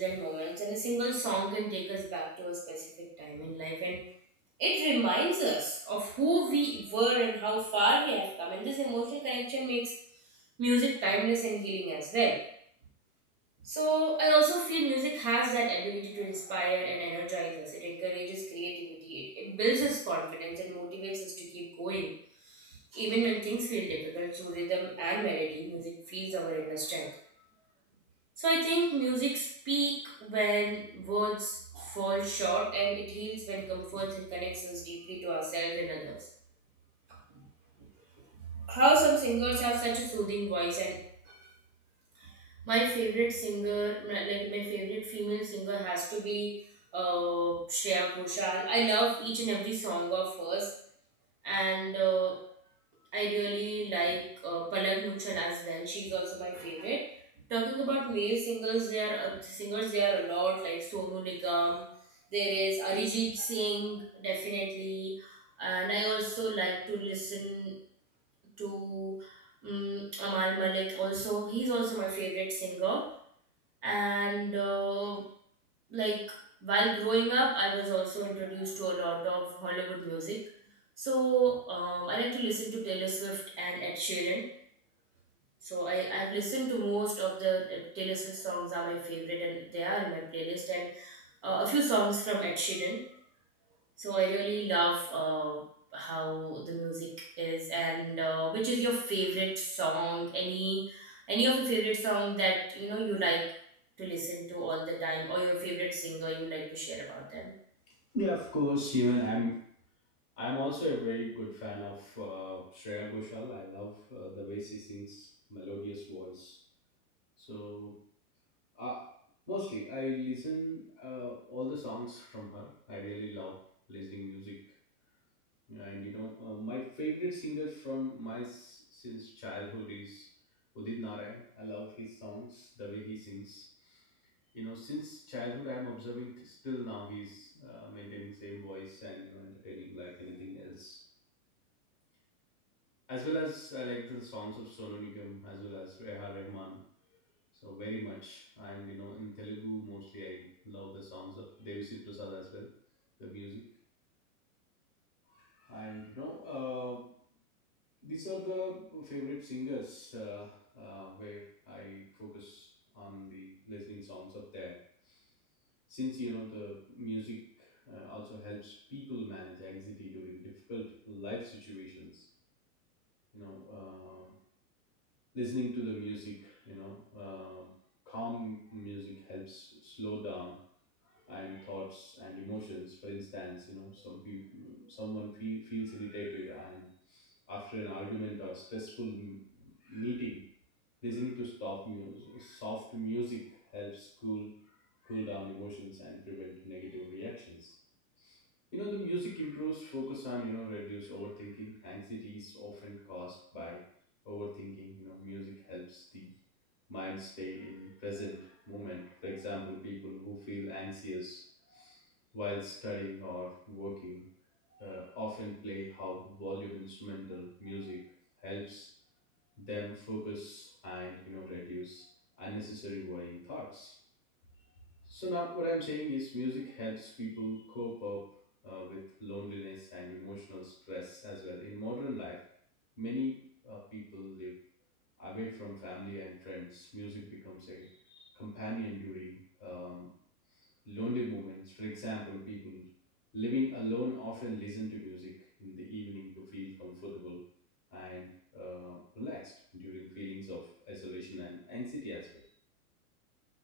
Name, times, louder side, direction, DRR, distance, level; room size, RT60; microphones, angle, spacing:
voice 1, 0.0-4.0 4.6-9.9 10.6-12.4 13.6-22.1 22.5-27.1 28.4-36.2 37.3-37.4 38.7-41.0 41.3-41.4 42.2-42.3 42.6-46.5 46.9-50.7 51.4-52.4 53.1-57.0 57.5-61.8 62.3-67.7 68.6-73.0 73.8-75.2 75.9-76.4 76.6-80.4 81.0-84.4 85.6-93.0 94.0-95.6 95.9-97.1 97.4-103.4 104.0-107.5, right 3 dB, 40° right, -3 dB, 0.9 m, -31 dB
voice 2, 108.1-109.6 110.4-116.6 117.4-117.9 118.7-119.1 119.5-123.6 123.9-124.6 125.7-130.3 130.7-134.0 134.5-141.0 143.1-146.8 147.6-152.7 153.2-153.6 155.3-157.2 158.0-162.7 162.9-164.7 165.1-165.2 165.9-172.2 173.3-174.3 175.3-177.7 178.1-180.6 181.1-190.4 191.0-193.4 193.7-194.7 195.0-197.8 198.2-198.4 198.7-203.8 204.2-206.3 206.9-211.4 211.7-212.0 212.3-214.3 214.8-218.0 218.4-218.9 219.6-222.0 222.4-223.9 225.1-228.2 228.6-232.4 233.0-233.4 233.6-234.5 235.2-240.1 240.8-242.9 243.3-245.3 245.6-247.4 247.9-252.4, equal, 20° left, -5 dB, 1.0 m, -40 dB
2.6 x 2.2 x 2.2 m, 0.63 s
hypercardioid pair, 150°, 45 cm